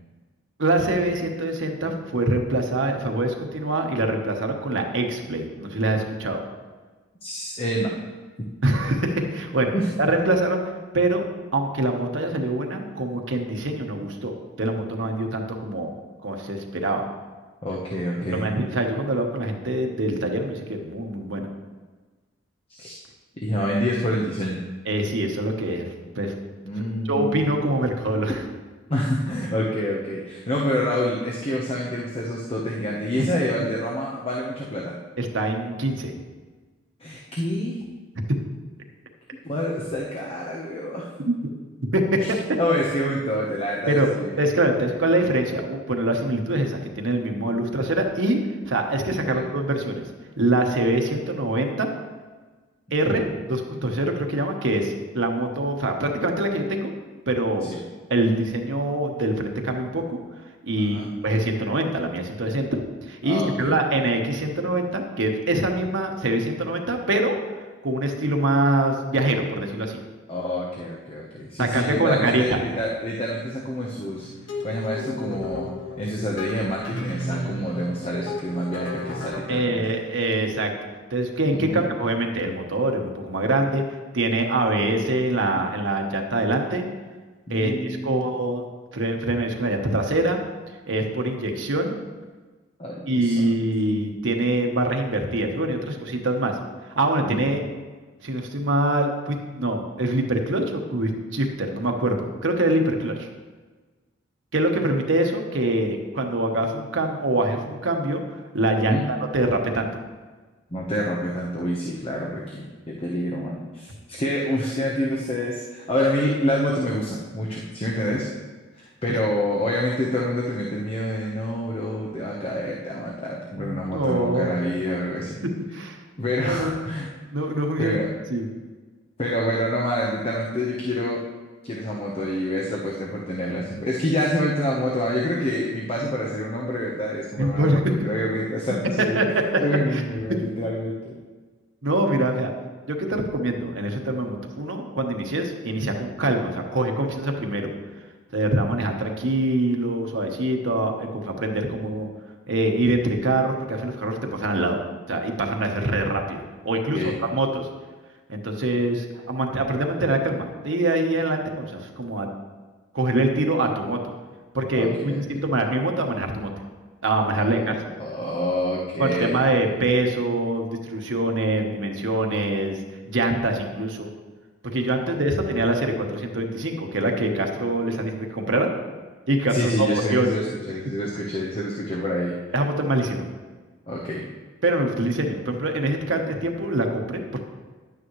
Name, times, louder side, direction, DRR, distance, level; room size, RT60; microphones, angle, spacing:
voice 1, 0.6-6.4 8.6-9.7 10.0-10.6 10.9-11.2 11.5-15.9 16.2-17.0 18.3-21.5 24.9-25.9 26.1-26.3 27.1-28.3 33.2-33.3 35.2-36.2 38.3-38.4 41.2-41.3 41.9-42.4 43.9-44.1 44.4-48.4 48.7-50.0 50.4-51.9 52.9-56.9 57.3-57.7 58.1-60.2 60.6-62.8 63.1-67.4 67.8-70.0 71.6-72.6 79.5-80.7 81.1-83.8 84.1-86.9 87.5-88.7 88.9-90.4 90.9-92.0 93.0-96.5 96.9-97.6 98.2-103.3 104.5-108.2 108.5-109.9 123.6-124.5 125.7-126.0 126.4-126.8 127.3-128.0 128.3-128.5 137.4-137.9 139.0-139.6 139.9-140.0 140.3-140.4 141.8-142.5 142.9-147.7 148.3-152.1 152.5-154.8 155.1-157.7 158.3-162.3 162.9-164.0 164.5-166.5 167.0-167.7 169.0-172.8 173.1-174.1 174.6-178.7 179.3-180.3 182.5-183.3 184.6-187.4, right 1 dB, 85° right, 3 dB, 1.2 m, -24 dB
voice 2, 7.2-7.9 9.7-9.9 17.6-18.4 22.7-22.9 23.4-24.6 26.6-27.4 28.9-35.0 37.0-37.8 39.4-41.1 42.6-44.4 44.9-45.0 49.2-49.5 53.0-53.2 57.6-57.8 60.8-61.1 63.2-63.7 70.3-74.3 74.6-75.7 76.0-79.8 81.5-81.9 87.5-88.3 92.8-93.5 97.3-97.4 108.8-109.1 110.7-118.3 118.7-125.4 126.2-127.1 127.8-128.1 129.2-131.3 131.6-139.2 139.6-141.2 156.9-157.1 164.7-165.4 167.3-169.5 175.1-175.2 179.5-182.5 183.9-184.3, equal, 30° left, -2 dB, 1.0 m, -27 dB
sound 1, 74.1-79.4, left 1 dB, 75° left, 1.5 m, -33 dB
11.0 x 9.2 x 3.2 m, 1.3 s
head